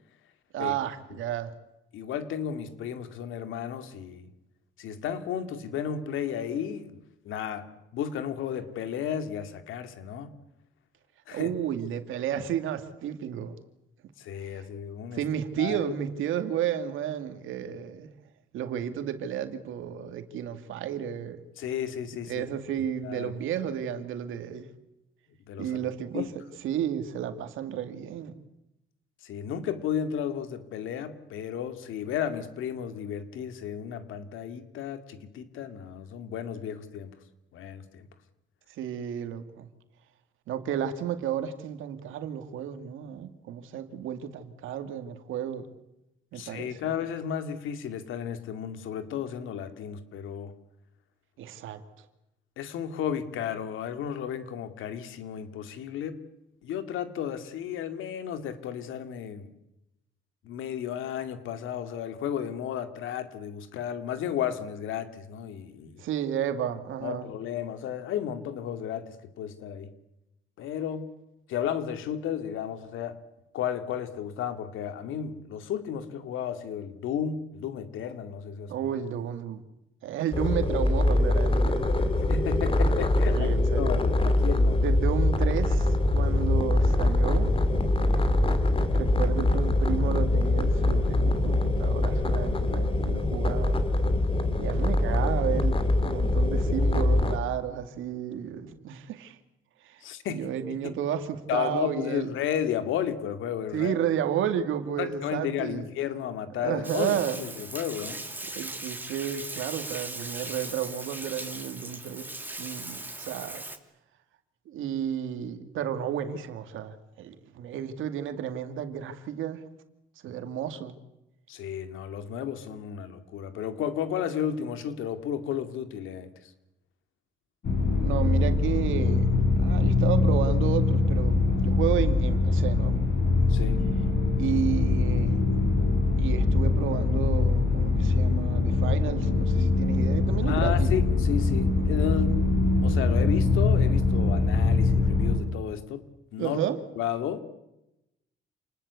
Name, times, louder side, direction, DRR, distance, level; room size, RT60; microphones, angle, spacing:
voice 1, 0.5-1.5 11.3-13.5 14.4-14.6 15.1-18.1 18.5-21.4 22.3-24.7 25.6-26.3 26.6-28.3 38.8-39.7 40.5-45.7 46.3-46.9 51.4-51.8 66.0-67.3 78.7-79.6 80.0-82.2 83.3-83.9 84.8-87.5 88.9-93.8 94.6-99.4 99.8-100.0 100.3-102.3 103.7-105.8 106.6-107.4 108.5-113.6 114.7-119.6 120.2-120.9 128.0-129.3 129.6-133.0 134.4-135.4 136.2-140.9 146.4-146.8, right 9 dB, 85° right, 8 dB, 2.4 m, -32 dB
voice 2, 1.9-4.3 4.8-7.7 7.9-10.3 11.3-11.5 14.2-15.2 15.6-15.8 21.6-22.5 23.0-23.3 25.5-25.7 26.1-26.3 29.2-37.1 37.5-38.1 46.3-50.5 52.6-56.2 56.6-59.5 60.4-66.0 67.0-69.9 70.6-71.1 71.5-73.2 73.5-78.9 82.3-83.5 83.8-84.8 100.0-100.5 100.8-100.9 101.5-103.9 105.0-108.2 121.5-126.5 133.5-133.8 140.5-142.4 142.8-146.0 146.3-146.6 147.0-147.4, left 9 dB, 85° left, 10 dB, 2.4 m, -33 dB
sound 1, 80.3-97.4, left 2 dB, 25° left, 3.2 m, -24 dB
Bathtub (filling or washing), 106.8-113.8, right 2 dB, 10° right, 3.0 m, -38 dB
sound 2, 127.6-145.4, left 3 dB, 55° left, 6.9 m, -23 dB
28.5 x 20.0 x 8.3 m, 0.89 s
cardioid pair, 90°, 20 cm